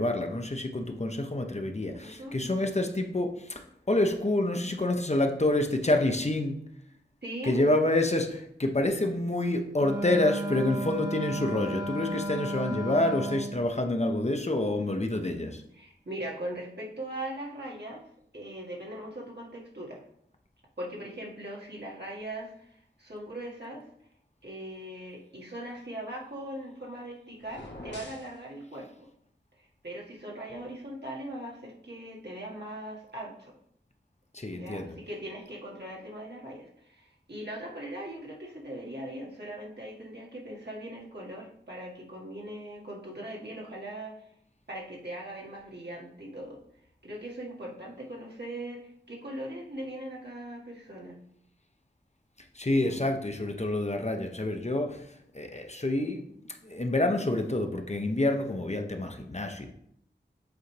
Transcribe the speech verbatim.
non sei se con tu consejo me atrevería, que son estas tipo old school, non sei se conoces al actor este Charlie Sheen, sí, que llevaba esas que parecen muy horteras, pero en el fondo tienen su rollo. ¿Tú crees que este año se van a llevar o estáis trabajando en algo de eso o me olvido de ellas? Mira, con respecto a las rayas, eh, depende mucho de tu contextura, porque por ejemplo, si las rayas son gruesas eh, y son hacia abajo en forma vertical, te van a alargar el cuerpo. Pero si son rayas horizontales van a hacer que te veas más ancho. Sí, entiendo. Así que tienes que controlar el tema de las rayas. Y la otra polera yo creo que se te vería bien, solamente ahí tendrías que pensar bien el color para que combine con tu tono de piel, ojalá para que te haga ver más brillante y todo. Creo que eso es importante, conocer qué colores le vienen a cada persona. Sí, exacto, y sobre todo lo de las rayas. A ver, yo eh, soy... En verano sobre todo, porque en invierno, como voy al tema del gimnasio,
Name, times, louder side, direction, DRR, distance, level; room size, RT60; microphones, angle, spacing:
voice 1, 0.0-3.6 3.9-6.6 7.4-15.6 34.3-35.0 52.6-55.0 55.3-56.2 56.6-59.7, left 1 dB, 35° left, 4 dB, 0.7 m, -28 dB
voice 2, 2.0-2.4 7.2-7.7 15.7-18.0 18.3-20.0 20.8-22.7 23.0-23.8 24.4-28.9 29.6-33.5 34.5-44.1 44.7-46.6 47.0-51.2 52.8-53.0, right 1 dB, 65° right, -4 dB, 1.7 m, -40 dB
Wind instrument woodwind instrument, 9.8-13.7, right 1 dB, 20° right, 0.9 m, -34 dB
sound 1, 27.4-28.3, left 1 dB, 70° left, 1.3 m, -43 dB
8.1 x 4.1 x 3.3 m, 0.71 s
wide cardioid pair, 40°, 19 cm